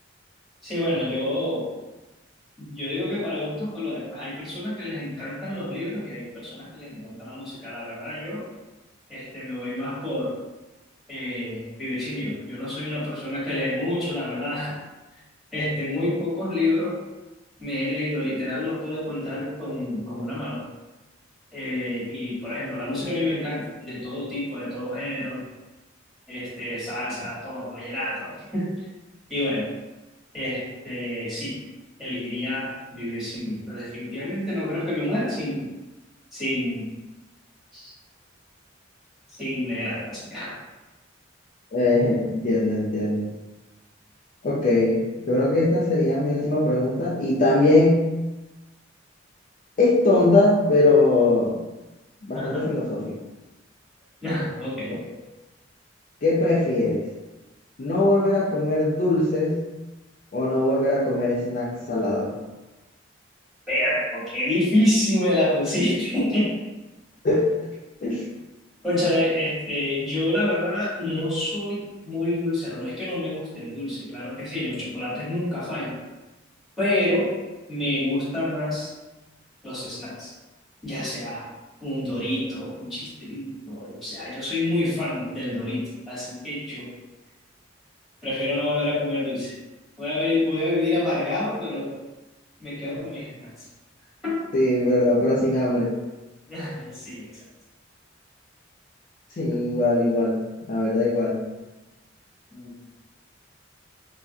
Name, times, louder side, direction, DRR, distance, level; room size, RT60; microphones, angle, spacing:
voice 1, 0.6-1.7 2.6-8.4 9.1-10.4 11.1-14.8 15.5-17.0 17.6-20.6 21.5-25.4 26.3-28.7 29.3-29.7 30.3-31.6 32.0-35.7 36.3-36.9 37.7-37.9 39.3-40.6 52.3-52.7 54.2-55.0 63.7-66.6 68.8-76.0 76.8-77.4 77.7-78.9 79.6-80.3 80.8-81.5 81.8-86.9 88.2-89.5 90.0-92.0 92.6-93.5 94.2-94.4 96.5-97.3 102.5-102.7, left 1 dB, ahead, -9 dB, 1.2 m, -28 dB
voice 2, 41.7-43.3 44.4-48.1 49.8-51.6 52.2-53.1 56.2-57.0 57.8-59.6 60.3-62.3 67.2-67.5 68.0-68.2 94.5-95.9 99.4-100.4 100.7-101.4, left 2 dB, 45° left, -5 dB, 0.5 m, -21 dB
2.7 x 2.4 x 2.7 m, 1.1 s
head